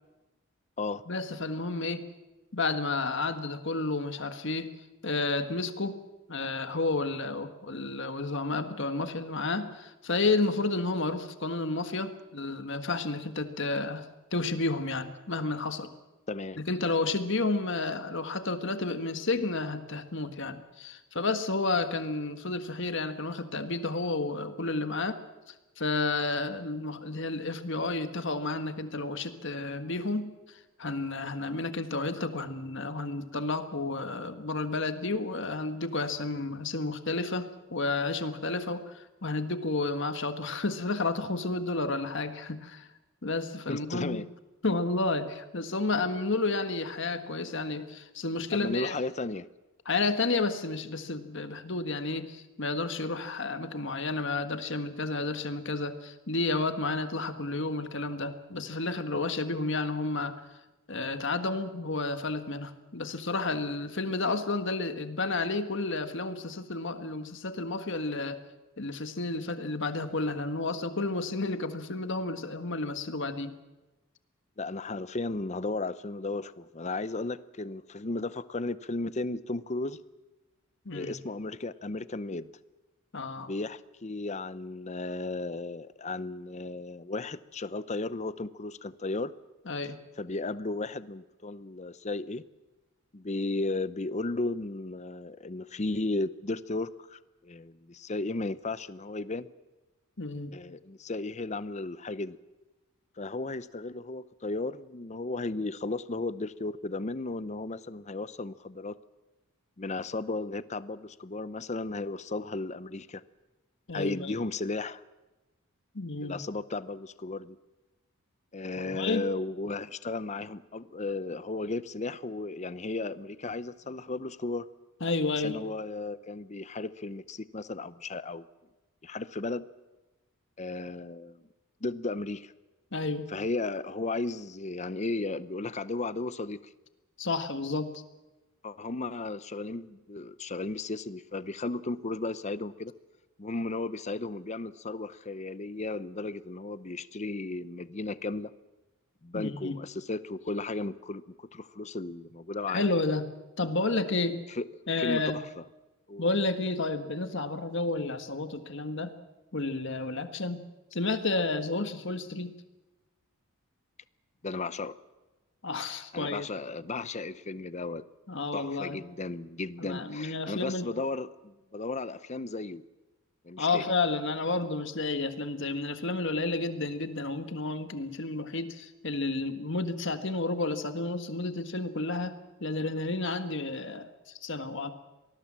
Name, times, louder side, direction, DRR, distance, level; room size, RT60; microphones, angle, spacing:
voice 1, 1.1-2.1 2.5-4.8 5.0-6.0 6.3-15.9 16.7-25.2 25.8-30.3 30.8-42.9 43.2-44.2 44.6-49.0 49.8-60.4 60.9-68.4 68.8-73.5 80.8-81.2 83.1-83.5 89.7-90.0 100.2-100.5 113.9-114.3 115.9-116.4 118.8-119.2 125.0-125.6 132.9-133.3 137.2-137.9 149.3-149.7 152.7-153.3 153.6-154.4 154.9-155.4 156.2-159.1 159.5-160.6 160.9-162.5 165.6-166.5 168.3-169.0 169.8-170.9 173.6-182.3 182.6-184.1 184.4-184.9, left 3 dB, 55° left, 9 dB, 1.6 m, -31 dB
voice 2, 16.3-16.6 43.7-44.2 48.5-49.5 74.6-80.0 80.9-82.5 83.4-89.3 90.2-92.4 93.1-99.5 100.5-102.4 103.2-108.9 109.8-113.2 113.9-115.0 116.2-117.6 118.5-124.7 125.4-128.4 129.0-129.7 130.6-131.5 131.8-132.5 133.3-136.6 138.6-142.9 143.4-148.5 149.2-152.8 154.5-154.6 155.0-155.5 156.1-156.3 164.4-165.0 166.1-168.0 168.5-172.8 173.4-173.9, left 3 dB, 30° left, 16 dB, 0.7 m, -35 dB
25.5 x 19.5 x 7.5 m, 1.1 s
head